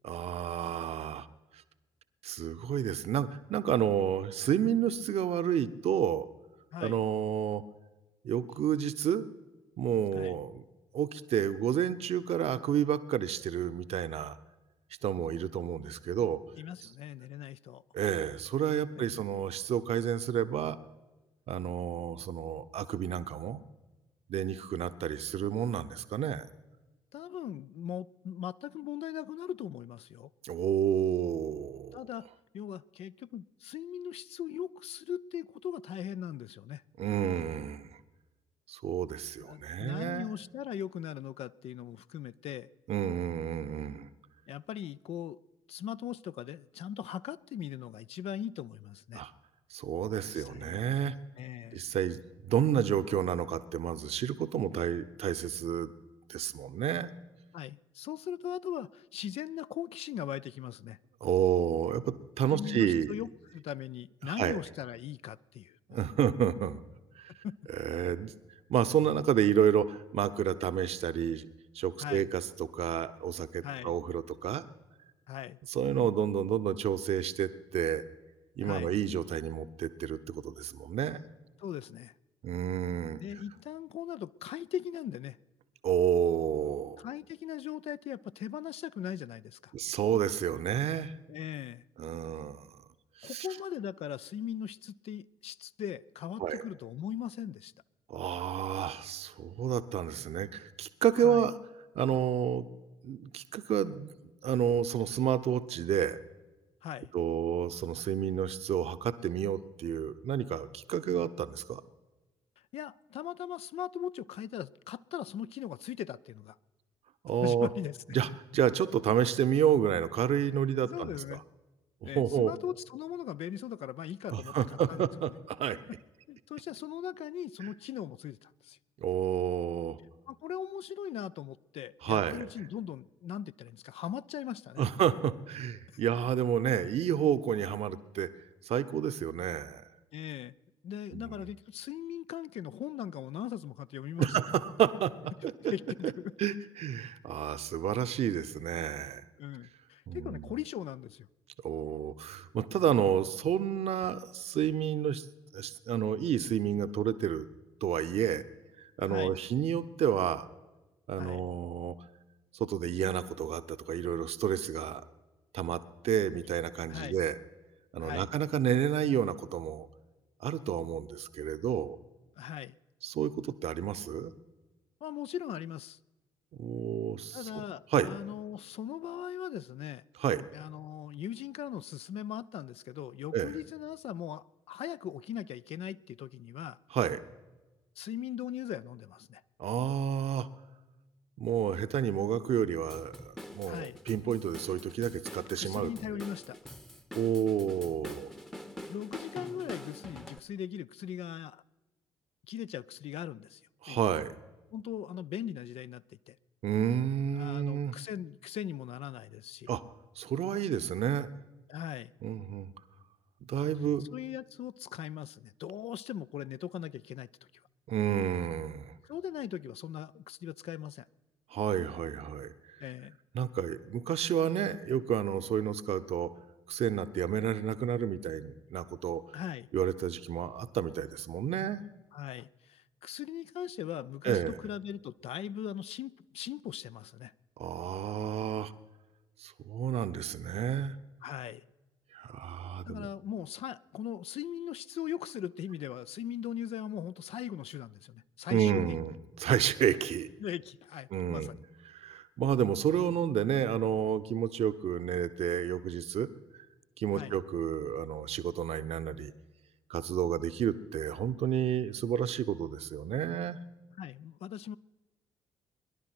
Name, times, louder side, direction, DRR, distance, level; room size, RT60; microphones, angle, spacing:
voice 1, 0.0-1.3 2.2-6.3 6.8-7.6 8.2-9.3 9.8-10.6 10.9-14.4 15.0-16.4 16.8-16.9 17.9-20.8 21.5-23.6 24.3-26.5 30.4-32.0 37.0-38.0 38.7-40.3 42.9-44.1 49.1-49.3 49.7-51.1 51.7-52.2 52.5-55.9 56.3-57.1 61.2-63.1 64.2-64.6 65.9-66.8 67.2-67.3 67.7-68.3 68.7-71.5 71.7-74.6 75.7-78.0 78.6-81.3 82.4-83.2 85.8-87.0 89.7-91.1 92.0-92.8 93.2-93.5 96.4-96.7 98.1-101.6 101.9-102.7 103.0-104.1 104.4-106.2 107.1-111.8 117.2-117.7 118.1-121.4 122.0-122.5 124.3-125.8 127.6-127.7 129.0-130.0 132.0-132.5 134.8-138.3 138.6-139.8 141.1-141.5 144.2-145.7 146.0-146.1 146.4-149.2 150.1-150.5 151.6-155.3 155.5-157.5 157.8-158.4 158.8-160.5 161.1-161.9 162.5-165.0 165.5-167.4 167.9-169.9 170.4-172.0 173.0-174.3 176.6-177.6 177.9-178.1 180.2-180.4 183.3-183.5 186.9-187.2 189.6-190.5 191.4-195.9 197.1-198.3 203.8-204.3 206.6-207.9 209.7-209.8 210.2-211.3 212.2-212.7 213.5-214.1 217.9-218.9 221.5-222.8 223.3-226.3 226.7-229.2 229.7-231.8 234.2-234.5 237.6-238.7 239.4-241.0 242.1-243.1 248.5-250.3 251.1-251.5 251.9-256.3 257.0-259.3 259.9-263.6, right 9 dB, 55° right, 12 dB, 0.8 m, -30 dB
voice 2, 16.6-17.8 19.0-19.2 27.1-30.3 31.9-32.3 32.5-36.8 39.4-42.7 44.5-45.4 45.7-49.2 50.3-50.8 51.4-51.8 57.5-61.0 62.5-65.8 67.4-67.5 72.0-72.3 73.6-74.0 75.3-75.6 78.6-78.9 81.6-82.1 83.2-85.4 87.0-89.7 91.3-91.8 93.2-97.7 101.2-101.4 106.8-107.1 112.7-116.6 117.4-118.4 120.8-121.4 122.0-124.5 124.9-125.1 126.3-128.8 130.3-134.8 135.9-136.0 140.1-140.5 140.8-144.4 145.7-146.1 149.4-151.3 159.0-159.4 161.2-161.5 166.9-167.2 168.0-168.3 172.4-172.7 175.0-176.0 177.3-180.0 180.5-186.8 188.0-189.4 193.7-194.0 195.3-196.7 198.9-201.6 202.5-203.6 203.9-204.0 204.7-206.4 207.3-209.7 211.7-212.1 214.1-217.3 219.0-221.1 222.8-223.2 229.3-229.7 232.1-237.3 241.2-241.6 242.9-249.0 250.4-251.6 257.1-257.4 264.0-264.8, left 10 dB, 50° left, 17 dB, 0.4 m, -40 dB
Drum kit / Drum, 192.9-200.4, left 1 dB, 5° left, 0.9 m, -46 dB
21.5 x 11.0 x 6.0 m, 1.1 s
figure-of-eight pair, 45°, 13 cm